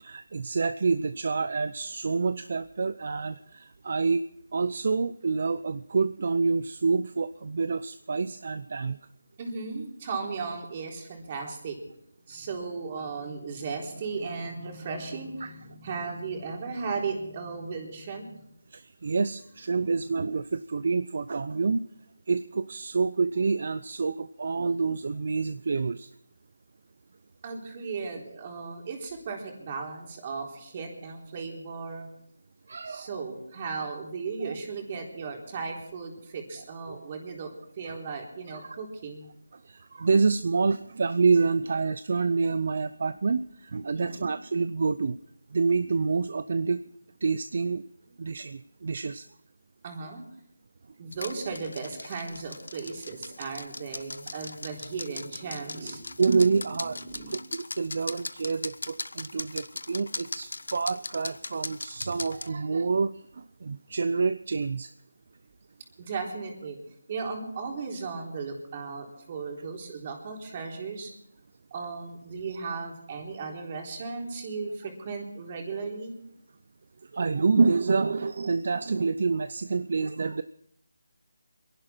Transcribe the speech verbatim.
Exactly, the char adds so much character, and I also love a good tom yum soup for a bit of spice and tang. Mm-hmm. Tom yum is fantastic. So um, zesty and refreshing. Have you ever had it uh, with shrimp? Yes, shrimp is my preferred protein for tom yum. It cooks so quickly and soak up all those amazing flavors. Agreed. Uh, it's a perfect balance of heat and flavor. So, how do you usually get your Thai food fix uh, when you don't feel like, you know, cooking? There's a small family-run Thai restaurant near my apartment. Uh, that's my absolute go-to. They make the most authentic tasting dishing dishes. Uh huh. Those are the best kinds of places, aren't they? Uh, the hidden gems. They really are. The love and care they put into their cooking. It's far cry from some of the more generic chains. Definitely. You know, I'm always on the lookout for those local treasures. Um, do you have any other restaurants you frequent regularly? I do. There's a fantastic little Mexican place that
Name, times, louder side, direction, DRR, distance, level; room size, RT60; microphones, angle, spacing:
voice 1, 0.0-4.2 4.5-9.0 11.4-11.5 15.4-15.5 18.7-21.8 22.3-26.1 32.7-33.2 34.4-34.5 36.9-37.0 37.8-38.0 38.6-38.8 39.5-45.2 45.5-46.8 47.2-47.8 48.2-49.3 56.2-57.0 57.5-64.9 77.1-80.4, right 4 dB, 50° right, 13 dB, 0.6 m, -27 dB
voice 2, 9.4-11.8 12.3-18.4 19.7-19.9 27.4-32.1 32.9-39.3 44.0-44.3 49.8-50.2 51.0-56.1 56.8-57.3 66.0-66.8 67.1-71.1 71.7-76.1, right 4 dB, 30° right, 1 dB, 3.9 m, -36 dB
sound 1, 51.1-62.5, left 3 dB, 75° left, 0.8 m, -39 dB
23.0 x 11.5 x 4.5 m, 0.74 s
figure-of-eight pair, 165°, 0 cm